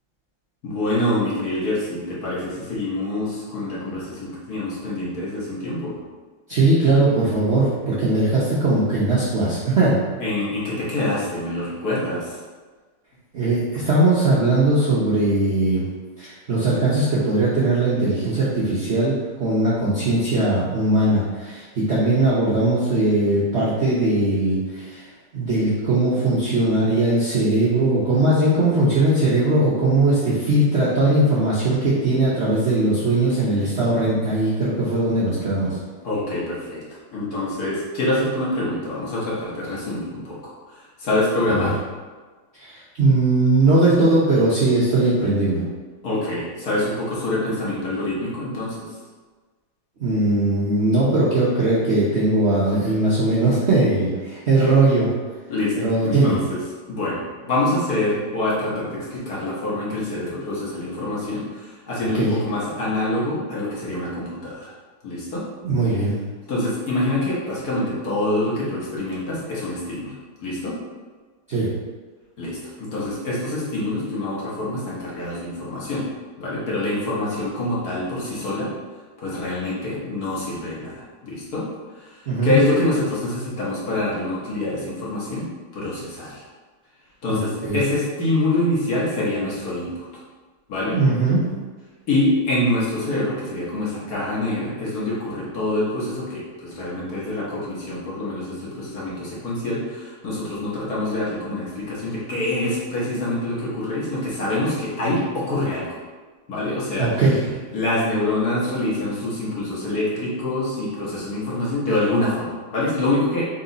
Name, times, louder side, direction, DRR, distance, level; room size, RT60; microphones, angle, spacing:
voice 1, 0.6-6.0 10.2-12.4 36.0-36.8 37.1-41.8 46.0-48.8 55.5-56.6 56.9-64.7 65.0-65.4 66.5-70.8 72.4-76.0 76.4-78.7 79.2-81.7 81.9-85.4 85.7-86.5 87.2-90.0 90.7-91.0 92.1-106.0 106.5-107.2 107.7-113.5, left 1 dB, 50° left, -7 dB, 1.5 m, -25 dB
voice 2, 6.5-9.9 13.3-15.8 16.2-24.6 25.3-35.7 41.6-41.7 43.0-45.6 50.0-55.1 55.8-56.4 62.2-62.3 65.6-66.1 71.5-71.7 82.3-82.5 87.3-87.8 90.9-91.4 107.0-107.4, right 2 dB, 90° right, -8 dB, 0.5 m, -19 dB
4.2 x 3.1 x 3.9 m, 1.4 s
omnidirectional pair, 2.3 m